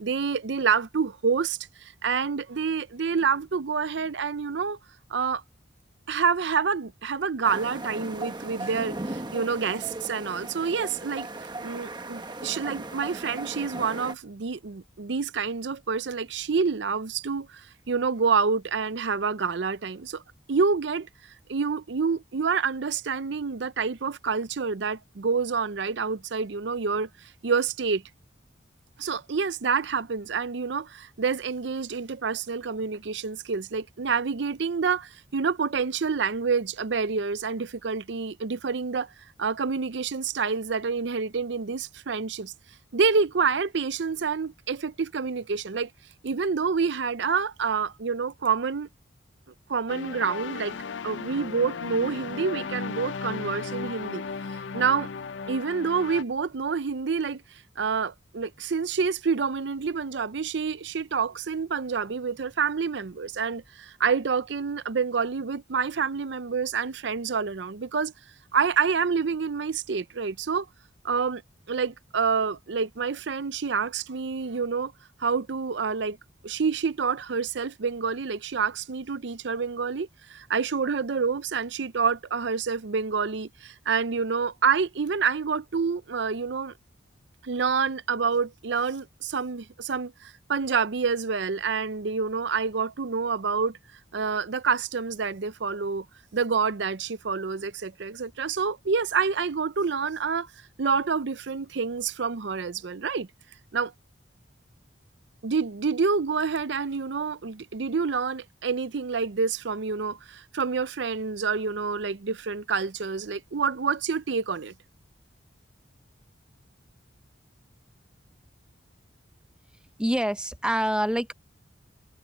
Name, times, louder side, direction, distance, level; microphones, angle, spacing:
voice 1, 0.0-4.8 5.1-5.4 6.1-11.3 11.6-20.2 20.5-21.1 21.5-27.1 27.4-28.0 29.0-39.1 39.4-42.5 42.9-45.9 46.2-48.9 49.7-50.8 51.0-54.2 54.7-55.1 55.5-57.4 57.8-68.1 68.5-70.7 71.0-71.4 71.7-74.9 75.2-76.2 76.4-86.7 87.4-93.8 94.1-96.1 96.3-100.5 100.8-103.3 103.7-103.9 105.4-114.7, right 5 dB, 65° right, 0.6 m, -27 dB
sound 1, 7.4-14.2, right 2 dB, 25° right, 1.1 m, -37 dB
sound 2, 49.9-56.2, left 5 dB, 75° left, 0.6 m, -35 dB
voice 2, 120.0-121.3, equal, 5° right, 0.7 m, -26 dB
head